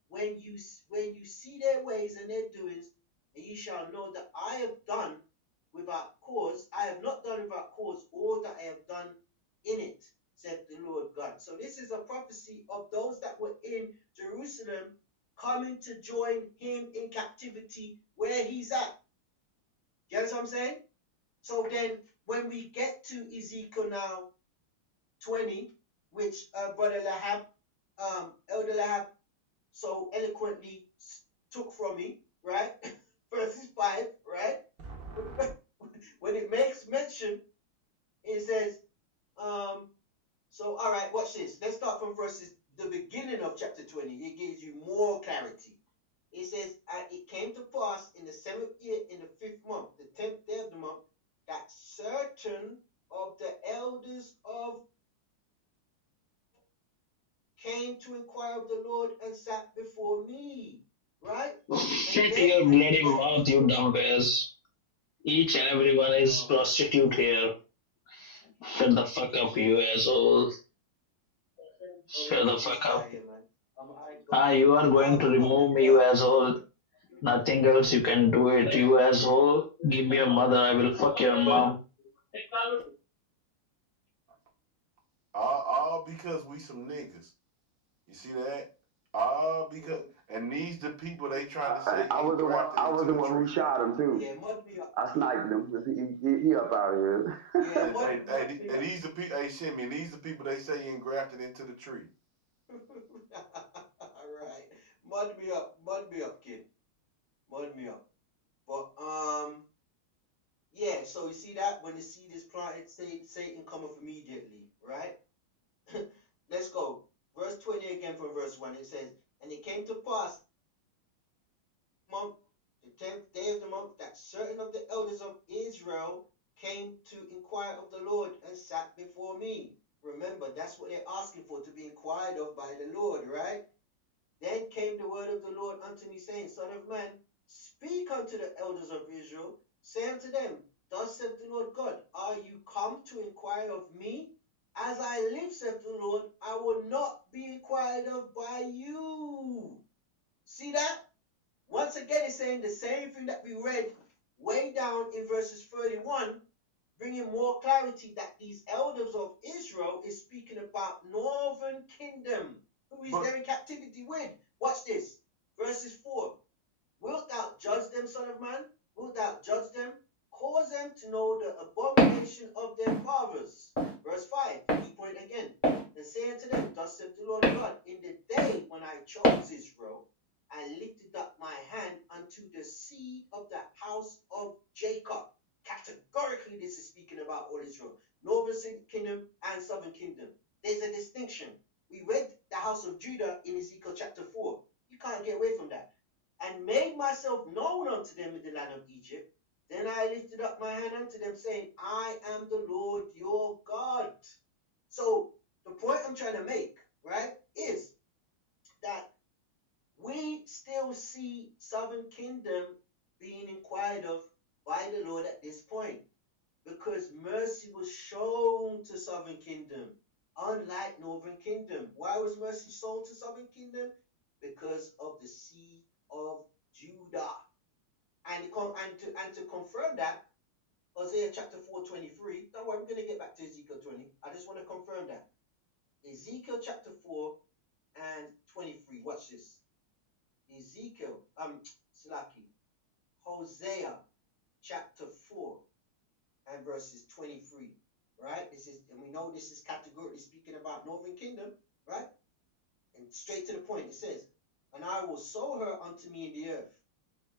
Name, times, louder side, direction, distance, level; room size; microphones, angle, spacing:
voice 1, 0.1-2.9 3.3-5.2 5.7-9.2 9.6-9.9 10.4-13.9 14.2-14.9 15.4-17.9 18.2-18.9 20.1-20.8 21.4-22.0 22.3-24.2 25.2-25.7 26.1-27.4 28.0-29.1 29.7-31.2 31.5-32.1 32.4-32.9 33.3-34.6 35.2-35.5 35.8-37.4 38.2-38.8 39.4-39.9 40.5-45.7 46.3-51.0 51.5-52.8 53.1-54.8 57.6-60.8 61.2-61.6 62.1-63.7 66.2-66.7 67.0-67.2 69.5-69.6 72.1-73.4 73.8-74.4 75.0-76.0 76.4-76.6 77.1-77.4 81.4-81.7 89.9-90.1 94.1-94.9 97.6-98.8 102.7-106.6 107.5-108.0 108.7-109.6 110.7-115.2 115.9-116.1 116.5-117.0 117.3-119.1 119.4-120.4 122.1-122.4 123.0-126.2 126.6-129.7 130.0-133.6 134.4-137.1 137.5-139.5 139.8-140.6 140.9-144.3 144.7-149.8 150.5-151.0 151.7-154.0 154.4-156.4 157.0-162.6 162.9-164.3 164.6-165.1 165.6-166.3 167.0-168.7 169.0-169.9 170.3-173.7 174.0-175.5 175.9-180.0 180.5-185.3 185.6-187.9 188.2-190.3 190.6-191.5 191.9-194.6 195.0-195.8 196.4-199.2 199.7-204.3 204.9-205.3 205.7-206.7 207.0-207.9 208.8-209.0 210.0-212.7 213.2-214.3 214.7-216.0 216.7-219.9 220.4-223.9 224.4-225.8 226.1-226.4 226.7-227.4 228.2-230.2 231.0-235.2 236.0-237.3 237.9-238.3 238.6-239.5 240.5-241.6 242.0-242.4 243.2-244.0 244.6-245.6 246.5-247.7 248.2-251.5 251.9-252.1 252.9-254.2 254.7-256.6, left 2 dB, 70° left, 2.6 m, -36 dB
voice 2, 35.0-35.4 85.3-87.3 88.1-88.7 89.1-90.0 90.3-93.5 97.8-102.1 163.1-163.3, right 3 dB, 50° right, 1.2 m, -34 dB
voice 3, 61.7-64.5 65.2-67.5 68.1-70.6 71.6-73.0 74.3-76.5 77.2-81.7 82.3-82.8, left 4 dB, 85° left, 0.7 m, -24 dB
voice 4, 91.6-94.3 95.0-97.9, right 8 dB, 90° right, 1.5 m, -28 dB
Walk footsteps, 172.0-172.3 172.9-173.0 173.8-173.9 174.7-174.9 175.6-175.8 176.5-176.7 177.4-177.6 178.4-178.6 179.2-179.4, equal, 30° left, 1.1 m, -25 dB
5.3 x 2.2 x 2.2 m
omnidirectional pair, 2.3 m